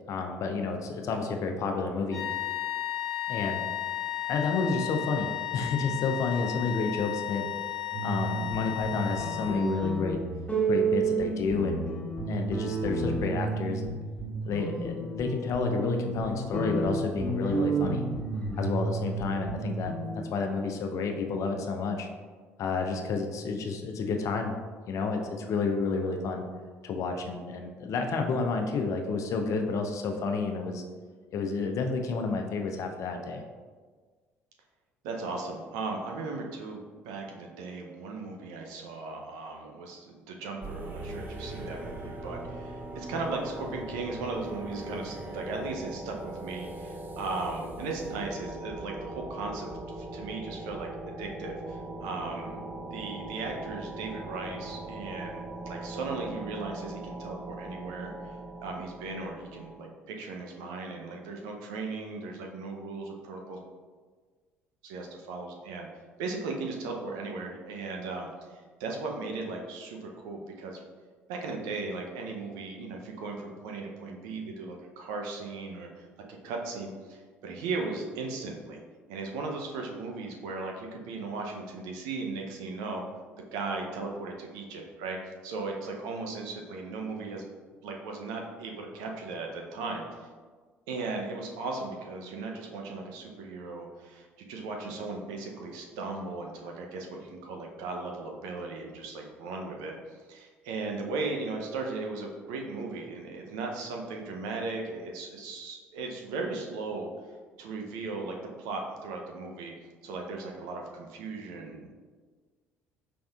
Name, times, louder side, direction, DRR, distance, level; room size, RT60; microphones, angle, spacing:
voice 1, 0.1-2.2 3.3-3.6 4.3-7.5 8.0-10.2 10.7-11.9 12.3-14.0 14.5-18.0 18.6-22.1 22.6-24.5 24.9-26.4 26.8-30.8 31.3-33.4, left 4 dB, 50° left, 4 dB, 0.5 m, -30 dB
sound 1, 2.1-10.0, left 12 dB, ahead, 1.0 m, -34 dB
sound 2, 7.9-8.5 8.8-13.9 14.2-20.2, right 3 dB, 20° left, 1.3 m, -31 dB
voice 2, 35.0-49.7 50.0-52.6 52.9-58.4 58.6-63.6 64.8-65.9 66.2-70.8 71.3-78.8 79.1-83.0 83.4-85.2 85.4-87.4 87.8-90.3 90.9-107.1 107.6-109.7 110.0-111.9, right 3 dB, 70° right, 1 dB, 0.6 m, -37 dB
sound 3, 40.6-59.8, right 2 dB, 30° right, 0.6 m, -40 dB
5.2 x 3.5 x 2.3 m, 1.5 s
figure-of-eight pair, 55°, 7 cm